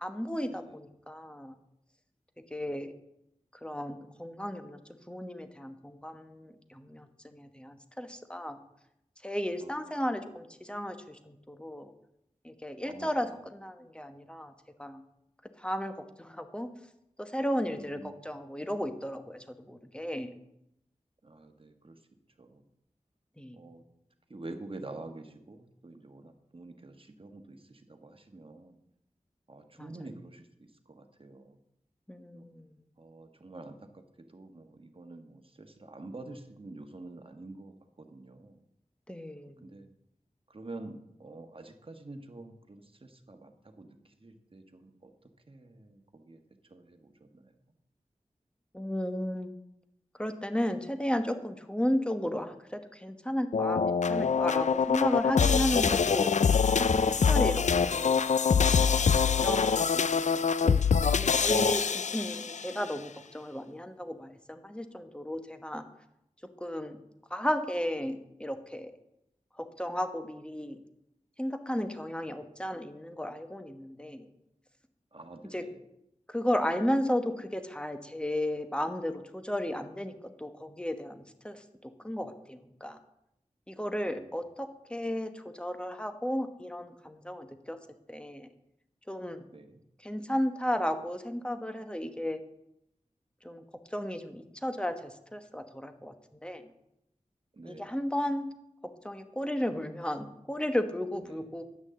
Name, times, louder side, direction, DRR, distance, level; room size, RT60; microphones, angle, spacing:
voice 1, 0.0-1.5 2.5-2.9 3.5-4.8 5.1-8.6 9.2-11.9 12.4-14.5 14.8-15.0 15.6-16.7 17.2-20.3 23.4-23.6 29.8-29.9 32.1-32.7 39.1-39.7 48.7-49.5 50.2-56.3 56.8-58.3 58.8-60.8 61.1-65.8 66.6-67.0 67.3-68.9 69.6-70.8 71.4-74.3 75.5-75.6 76.3-80.1 80.4-83.0 83.7-87.8 88.1-88.5 89.1-89.4 90.0-92.4 93.4-93.6 93.9-96.6 97.6-98.5 98.8-101.6, equal, 10° left, 7 dB, 1.2 m, -34 dB
voice 2, 17.8-18.2 21.2-22.0 22.4-22.6 23.5-23.8 24.3-28.8 29.5-31.5 32.3-32.4 33.0-33.9 34.3-38.6 39.6-39.9 40.5-45.1 45.5-46.4 46.7-47.5 75.1-75.8 84.1-84.3 89.5-89.8 97.5-98.0 101.2-101.4, right 2 dB, 45° right, 6 dB, 1.3 m, -47 dB
sound 1, 53.5-62.8, left 6 dB, 65° left, 0.4 m, -25 dB
10.5 x 6.3 x 7.6 m, 0.81 s
wide cardioid pair, 70°, 13 cm